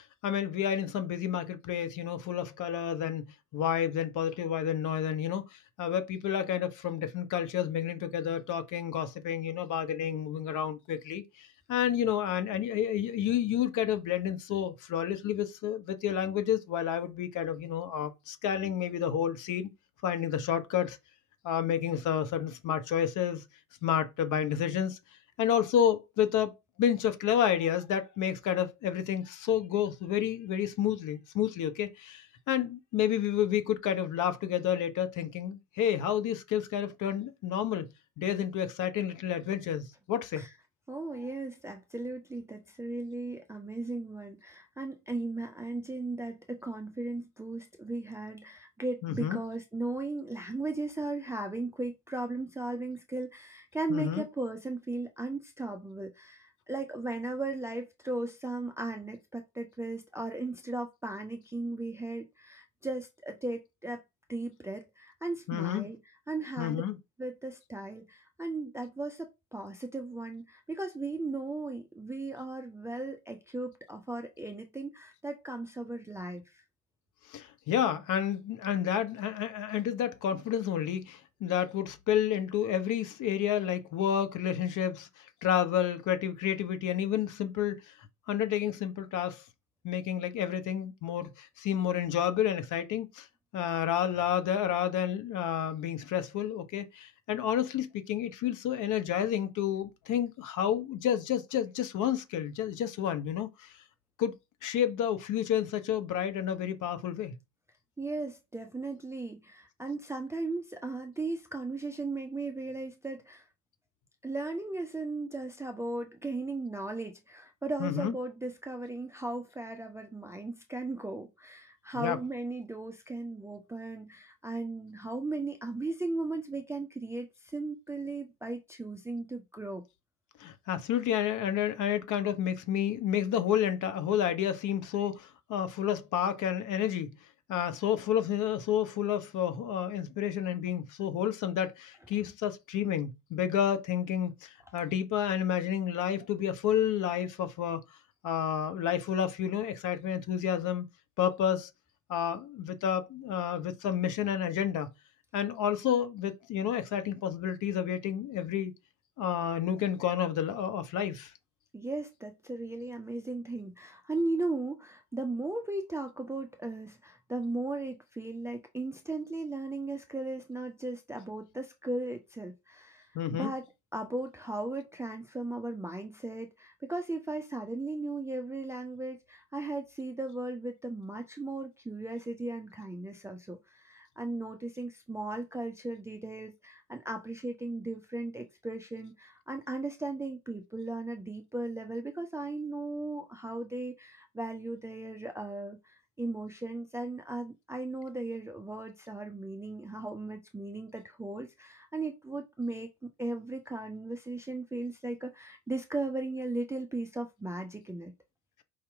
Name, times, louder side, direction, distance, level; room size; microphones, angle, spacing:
voice 1, 0.0-19.7 20.0-21.0 21.4-23.4 23.8-25.0 25.4-37.9 38.2-40.5 49.0-49.4 53.9-54.2 65.5-65.9 66.6-67.0 77.3-87.9 88.3-89.4 89.8-93.3 93.5-103.7 104.2-107.4 117.8-118.1 122.0-122.2 130.4-137.1 137.5-147.8 148.2-150.9 151.2-151.7 152.1-154.9 155.3-158.7 159.2-161.3 173.1-173.5, left 10 dB, 40° left, 0.9 m, -30 dB
voice 2, 40.9-64.0 64.3-66.0 66.3-66.8 67.2-76.6 108.0-113.5 114.2-129.8 161.7-173.6 173.9-208.1, right 2 dB, 5° right, 0.5 m, -37 dB
4.9 x 2.8 x 3.5 m
hypercardioid pair, 70°, 45 cm